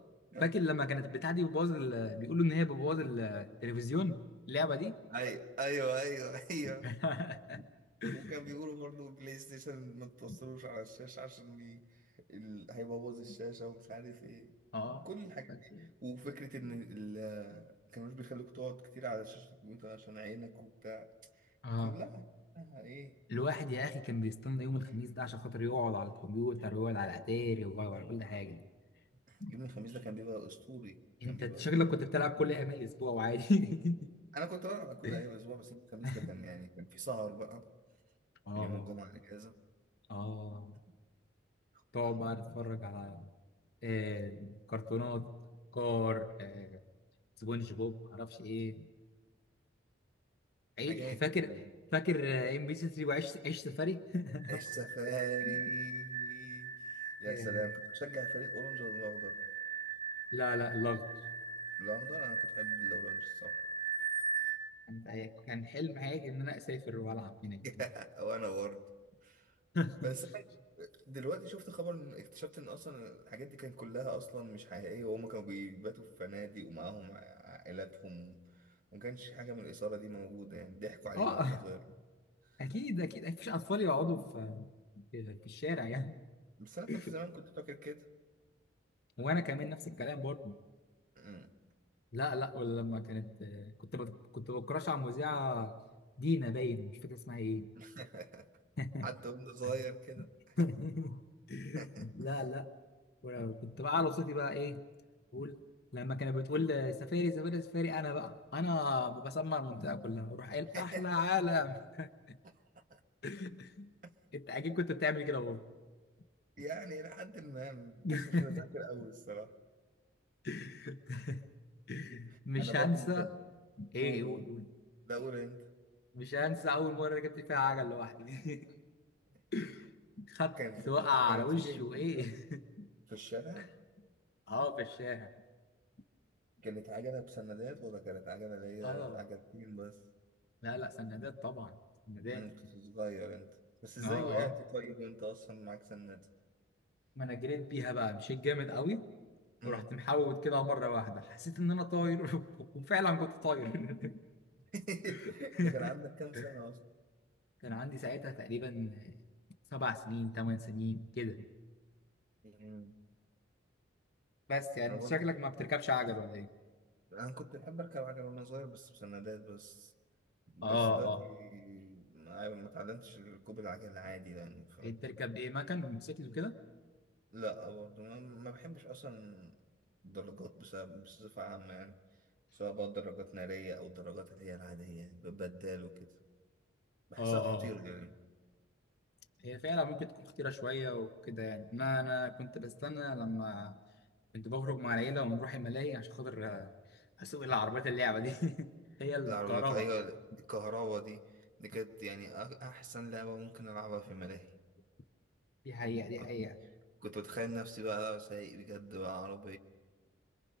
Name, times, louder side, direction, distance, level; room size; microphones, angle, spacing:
voice 1, 0.4-4.2 4.5-5.0 6.8-7.6 8.0-8.3 14.7-15.1 21.6-22.0 23.3-28.6 29.4-29.5 31.2-34.0 35.0-35.2 36.0-36.3 38.5-38.8 40.1-40.8 41.9-43.2 43.8-45.3 45.7-46.8 47.4-48.9 50.8-51.5 51.9-54.6 55.5-55.6 57.3-57.6 60.3-61.1 64.9-67.7 69.7-70.1 81.2-81.7 82.6-84.7 85.1-86.1 86.9-87.0 89.2-90.6 92.1-95.7 96.2-97.7 98.8-99.1 100.6-101.2 101.5-102.7 103.2-104.8 105.3-105.6 105.9-112.4 113.2-113.9 114.3-115.6 118.0-118.7 120.4-121.5 121.9-123.3 123.8-124.6 126.1-128.7 129.5-129.9 130.2-130.6 130.9-132.9 134.5-135.3 138.8-139.2 140.6-141.8 142.1-142.5 144.0-144.5 147.2-149.0 149.6-154.2 155.1-155.3 155.6-155.9 156.3-156.5 157.6-159.1 159.7-161.4 164.5-166.5 170.6-171.2 174.8-176.6 187.2-187.7 189.4-193.8 194.3-196.7 197.2-198.7 199.0-199.8 205.6-206.6, left 3 dB, 55° left, 0.9 m, -35 dB
voice 2, 5.1-6.9 8.1-11.8 12.3-14.5 15.0-21.1 21.8-22.2 22.5-23.2 29.3-31.0 31.2-32.0 34.3-37.7 38.5-39.5 50.9-51.7 54.5-59.4 61.8-63.6 67.6-68.8 69.2-69.4 70.0-70.5 70.8-78.4 78.9-81.8 86.6-88.1 91.2-91.5 97.7-98.5 99.0-100.5 101.8-102.3 110.7-111.1 112.4-112.6 112.9-113.0 116.6-119.5 122.6-123.3 124.0-124.4 125.1-125.6 130.6-130.8 131.3-132.3 133.1-133.7 136.6-140.0 142.3-143.5 143.8-146.2 149.6-149.9 154.7-156.8 162.4-163.0 164.9-165.4 167.1-169.9 170.5-175.0 177.3-179.5 180.0-182.0 182.5-186.1 187.1-188.1 199.3-201.2 201.6-204.5 206.2-206.3 207.0-209.6, right 2 dB, 45° right, 1.3 m, -43 dB
glass pad A, 54.4-64.6, right 5 dB, 15° left, 1.3 m, -39 dB
27.0 x 23.0 x 5.4 m
head